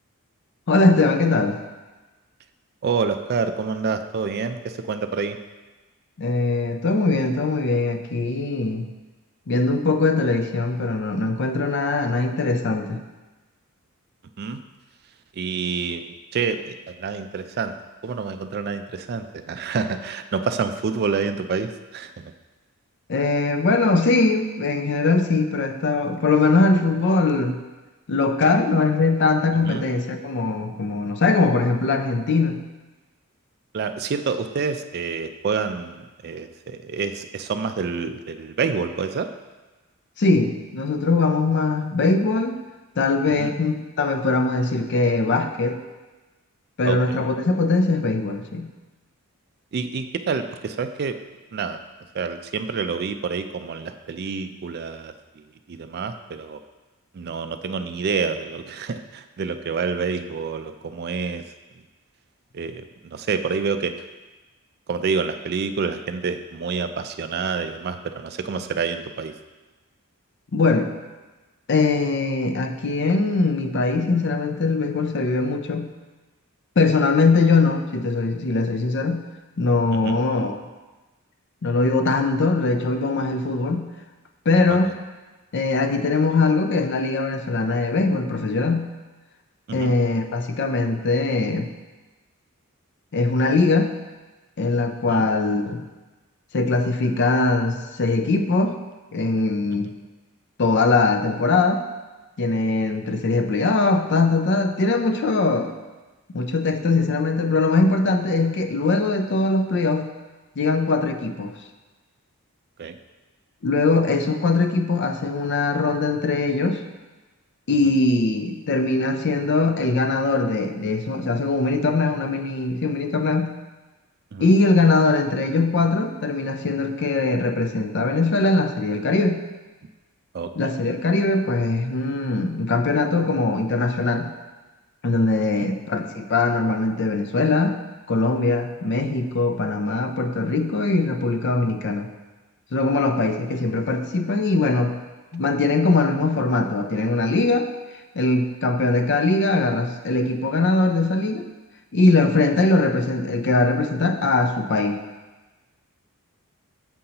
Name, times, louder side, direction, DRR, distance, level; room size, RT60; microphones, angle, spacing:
voice 1, 0.7-1.6 6.2-8.9 9.5-13.0 23.1-27.6 28.1-32.6 40.2-42.5 43.0-45.8 46.8-48.7 70.5-70.9 71.7-75.9 76.8-79.2 79.6-80.6 81.6-83.9 84.5-84.9 85.5-88.9 89.7-91.7 93.1-93.9 94.6-95.8 96.5-98.7 99.1-99.9 100.6-101.8 102.4-105.7 106.3-110.1 110.6-111.5 113.6-116.8 117.7-123.6 124.4-129.4 130.6-134.3 135.0-137.8 138.1-142.1 142.7-145.0 145.3-147.7 148.2-151.5 151.9-155.0, left 3 dB, 55° left, 7 dB, 0.5 m, -21 dB
voice 2, 2.8-5.4 14.4-14.6 15.4-17.7 18.0-22.3 29.6-29.8 33.7-39.3 43.4-43.5 46.8-47.2 49.7-51.1 51.5-51.8 52.1-55.1 55.7-56.6 57.1-61.4 62.5-63.9 64.9-69.3 79.9-80.2 84.7-84.8 89.7-89.9 95.1-95.3 112.8-113.0 124.3-124.6 130.3-130.5 135.5-135.7, right 5 dB, 45° right, 9 dB, 0.4 m, -27 dB
7.5 x 5.4 x 2.9 m, 1.2 s
head